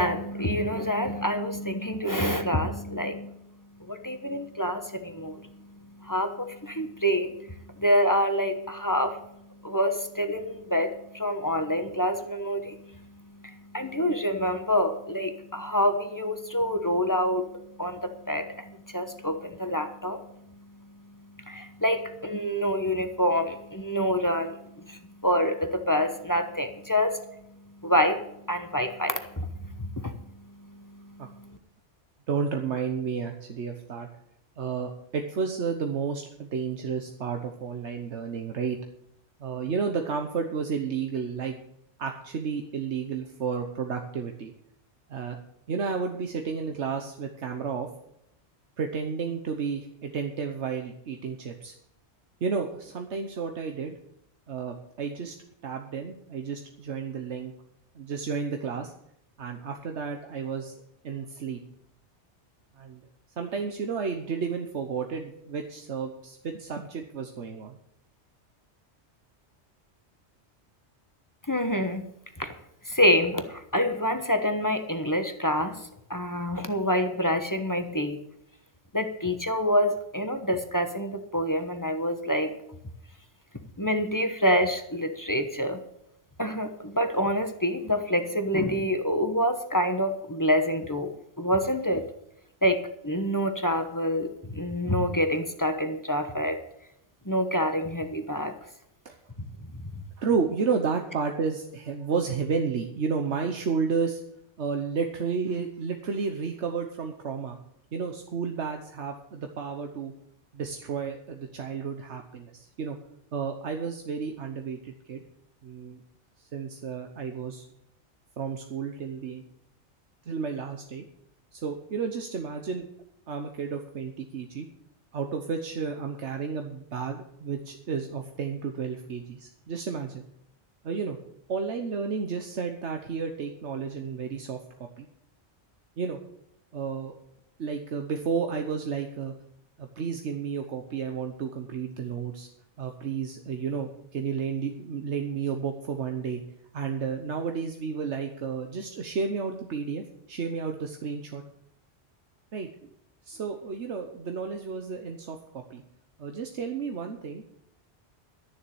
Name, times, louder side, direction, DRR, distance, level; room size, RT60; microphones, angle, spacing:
voice 1, 0.0-31.6 71.5-72.1 72.4-72.5 72.8-75.8 76.1-78.2 78.9-82.6 83.8-85.8 86.4-92.1 92.6-96.6 97.2-98.5 99.7-100.0, equal, 15° left, 7 dB, 1.1 m, -27 dB
voice 2, 32.3-34.1 34.6-38.8 39.4-41.5 42.0-44.5 45.1-45.4 45.7-47.9 48.8-51.7 52.4-54.0 54.5-55.3 55.6-57.5 57.9-58.9 59.4-60.7 61.0-61.6 62.8-63.0 63.4-67.8 99.0-99.2 100.2-104.2 104.6-107.6 107.9-110.1 110.5-113.0 113.3-115.2 115.6-116.0 116.4-117.7 118.4-119.4 120.3-121.0 121.5-122.9 123.3-124.7 125.1-130.2 130.8-131.2 131.5-134.6 135.0-135.1 136.0-136.2 136.7-137.1 137.6-139.3 139.8-142.5 142.8-146.4 146.7-151.4 152.5-152.7 153.2-155.8 156.2-157.4, right 5 dB, 80° right, 4 dB, 1.3 m, -32 dB
12.5 x 7.1 x 8.6 m, 0.76 s
omnidirectional pair, 1.2 m